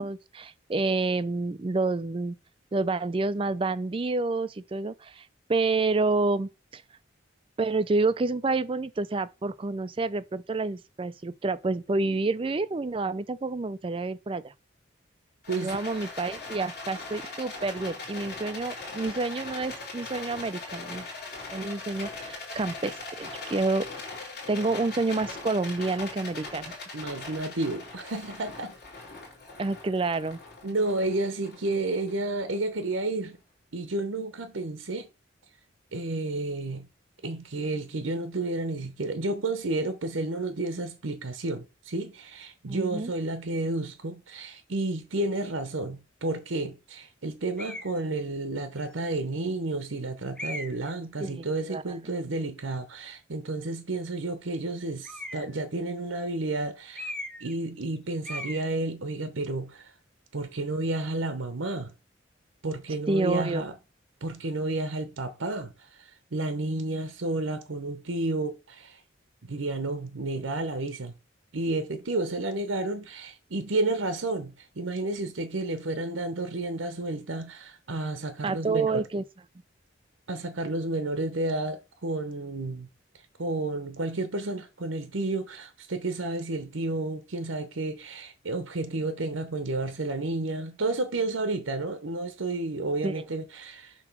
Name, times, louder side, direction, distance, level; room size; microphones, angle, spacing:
voice 1, 0.0-2.4 2.7-6.8 7.6-14.5 15.6-21.1 21.5-23.9 24.5-26.8 29.6-30.4 42.7-43.1 51.2-51.8 63.1-63.6 78.4-79.2 93.0-93.3, right 3 dB, 25° right, 0.4 m, -28 dB
Rattle, 15.4-32.8, left 3 dB, 50° left, 3.1 m, -40 dB
voice 2, 26.9-28.8 30.6-33.4 33.7-35.1 35.9-36.9 37.2-57.1 57.4-59.9 60.3-61.9 62.6-63.7 64.2-69.0 69.4-71.1 71.5-79.1 80.3-82.9 83.4-93.9, right 2 dB, 90° right, 0.9 m, -31 dB
sound 1, 47.6-48.0 48.8-48.9 50.4-50.9 55.0-55.6 56.9-57.5 57.8-58.0 58.2-58.7, left 1 dB, 5° left, 0.7 m, -38 dB
7.1 x 3.0 x 6.0 m
head